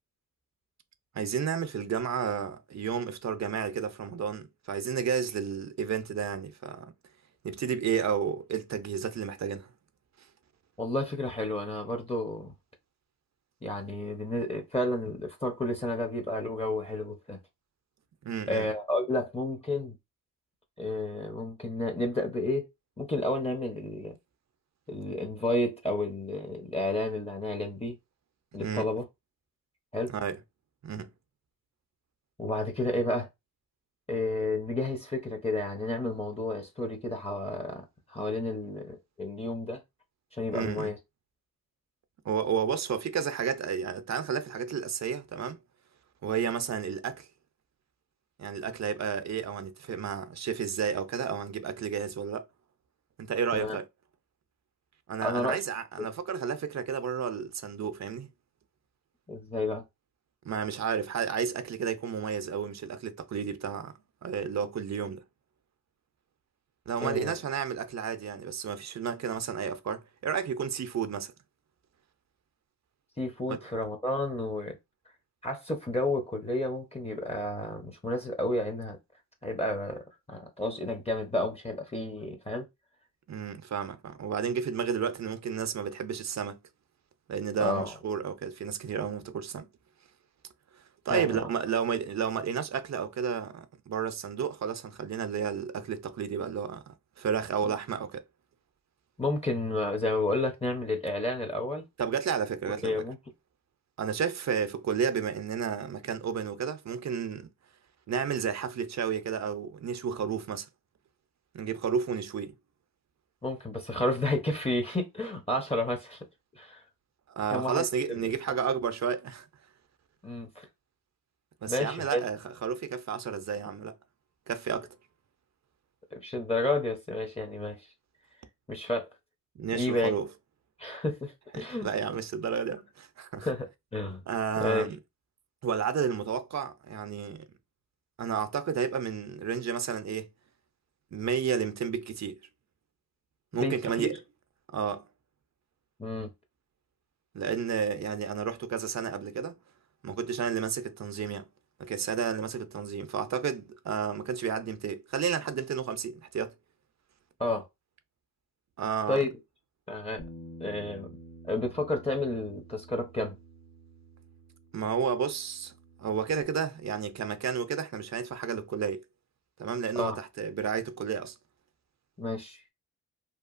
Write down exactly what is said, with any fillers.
عايزين نعمل في الجامعة يوم إفطار جماعي كده في رمضان، فعايزين نجهز للإيفنت ده يعني. فنبتدي بإيه أو إيه التجهيزات اللي محتاجينها؟ والله فكرة حلوة. أنا برضو يعني بالن- فعلا الإفطار كل سنة ده بيبقى له جو حلو وبتاع. آه، امم أقول لك ممكن. آه، ممكن ن- نبدأ بإيه؟ ممكن الأول نعمل الانفايت أو ال- الإعلان اللي هنعلن بيه امم للطلبة. حلو. أيوة. امم وبعد كده إيه بقى؟ آه، نجهز فكرة كده، يعني نعمل موضوع ستوري كده حوا- حوالين ال- اليوم ده عشان يبقى امم مميز. هو هو بص، هو في كذا حاجات يعني. تعال نخليها في الحاجات الأساسية، تمام. وهي مثلا الأكل. يعني الأكل هيبقى إيه، أو هنتفق مع الشيف إزاي أو كده، أو هنجيب أكل جاهز ولا لأ؟ أنت إيه رأيك تمام. طيب؟ أنا أنا أنا رأيي عايز أ- أنا بفكر أخليها فكرة كده بره الصندوق، فاهمني؟ إزاي بقى؟ ما مش عارف، ح- عايز أكل كده يكون مميز أوي، مش الأكل التقليدي بتاع اللي هو كل يوم ده. لو ما آه، لقيناش هنعمل اكل عادي يعني، بس ما فيش في دماغك كده مثلا اي افكار؟ ايه رايك يكون سي فود مثلا؟ سي فود في رمضان، وحاسه في جو الكلية ممكن يبقى مش مناسب قوي، لأنها هيبقى هتعوز إيدك جامد بقى ومش هيبقى فيه، فاهم؟ امم فاهمك فاهم. وبعدين جه في دماغي دلوقتي ان ممكن الناس ما بتحبش السمك، لان ده اه، مشهور او كده، في ناس كتير قوي ما بتاكلش سمك. طيب لو فعلا. ما لو ما لو ما لقيناش اكل او كده بره الصندوق، خلاص هنخلينا اللي هي الاكل التقليدي بقى، اللي هو فراخ او لحمه او كده. ممكن زي ما بقول لك نعمل الإعلان الأول. طب جات لي على فكره جات لي على فكره وممكن. انا شايف في في الكليه، بما اننا مكان اوبن وكده، فممكن نعمل زي حفله شوي كده، او نشوي خروف مثلا. نجيب خروف ونشويه. ممكن بس الخروف ده هيكفي عشرة مثلا. آه كم واحد خلاص، نجيب نجيب يدفع؟ حاجة أكبر شوية. مم. بس يا عم ماشي حلو. لأ، خ- خروف يكفي عشرة ازاي يا عم؟ لأ، كفي أكتر. مش الدرجة دي، بس ماشي يعني ماشي. مش فارقة. دي نشوي باقي. خروف. لا يا عم، مش الدرجة دي. آه. ماشي. هو العدد المتوقع يعني، أنا أعتقد هيبقى من رينج مثلا إيه، مية لمتين بالكتير. ممكن كمان ي... بالكتير. اه. مم. لأن يعني أنا روحته كذا سنة قبل كده، ما كنتش أنا اللي ماسك التنظيم يعني، لكن السنة اللي ماسك التنظيم، فأعتقد آه ما كانش بيعدي ميتين. خلينا لحد ميتين وخمسين احتياطي. اه. آه طيب. آه. آه. بتفكر تعمل تذكرة بكام؟ ما هو بص، هو كده كده يعني كمكان وكده احنا مش هندفع حاجة للكلية، تمام، لأنه هو اه، تحت برعاية الكلية أصلا. ماشي.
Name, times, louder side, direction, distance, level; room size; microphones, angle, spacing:
voice 1, 1.1-6.9 7.4-9.7 18.2-18.7 28.6-28.9 30.1-30.4 30.8-31.1 40.5-40.9 42.2-45.6 46.2-47.3 48.4-52.4 53.2-53.8 55.1-58.3 60.4-63.9 64.2-65.2 66.9-71.3 73.5-73.6 83.3-86.6 87.3-89.7 91.1-98.2 102.0-103.0 104.0-107.5 108.1-110.7 111.5-112.5 117.3-119.5 121.6-124.0 124.5-124.9 129.6-130.3 131.5-133.5 134.3-135.0 135.6-137.4 138.2-140.3 141.1-142.4 143.5-144.2 144.7-145.0 147.3-149.6 150.0-151.4 151.8-156.5 158.8-159.2 164.7-165.7 166.0-169.0 169.6-171.3, right 7 dB, 50° right, 0.5 m, -31 dB
voice 2, 10.8-12.5 13.6-17.4 18.5-20.0 20.8-22.7 23.0-24.2 24.9-28.0 28.5-29.0 29.9-30.1 32.4-33.3 34.1-39.8 40.3-41.0 53.5-53.8 55.2-55.6 59.3-59.8 67.0-67.3 73.2-74.8 75.4-79.0 79.4-82.7 87.6-87.9 91.1-91.5 97.6-97.7 99.2-101.8 102.8-103.2 113.4-116.2 116.6-116.8 117.5-117.8 118.2-118.3 120.2-120.7 121.7-122.2 126.1-127.8 128.7-129.1 129.7-130.1 130.8-131.9 133.4-133.7 133.9-134.2 134.6-134.9 143.5-144.1 146.0-146.3 157.4-157.7 159.1-159.3 159.9-160.2 160.6-161.2 161.4-163.4 170.0-170.2 172.2-172.6, left 1 dB, 15° left, 0.7 m, -31 dB
Bass guitar, 160.2-166.4, right 1 dB, 80° left, 1.0 m, -50 dB
2.8 x 2.3 x 2.4 m
cardioid pair, 50°, 36 cm